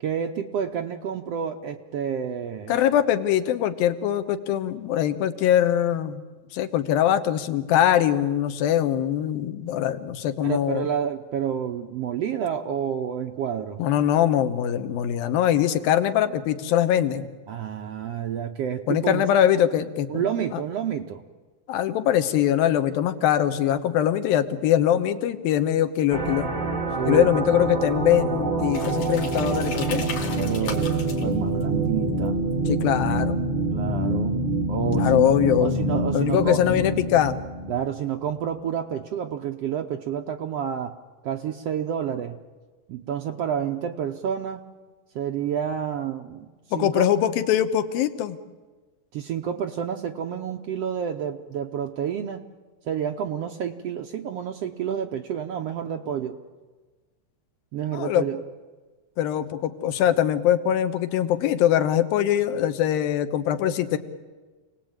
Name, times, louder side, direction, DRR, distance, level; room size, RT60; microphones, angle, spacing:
voice 1, 0.0-2.8 10.4-13.9 17.5-19.2 19.5-19.6 20.1-21.2 27.0-27.3 30.4-32.4 33.7-35.3 35.6-36.6 37.7-40.9 41.2-42.4 42.9-44.7 45.1-46.5 46.7-47.1 49.1-52.5 52.9-56.4 57.7-58.4, right 8 dB, 85° right, 3 dB, 1.4 m, -29 dB
voice 2, 2.7-6.2 6.5-10.9 13.8-17.3 18.9-20.6 21.7-26.5 27.0-30.1 32.7-33.4 34.9-35.8 36.1-37.3 46.7-48.4 57.9-58.2 59.2-64.0, left 10 dB, 90° left, 8 dB, 2.9 m, -22 dB
sound 1, 26.1-37.9, right 2 dB, 20° right, 3.9 m, -26 dB
sound 2, 28.7-33.4, left 5 dB, 65° left, 4.1 m, -38 dB
27.5 x 18.5 x 8.9 m, 1.3 s
omnidirectional pair, 4.0 m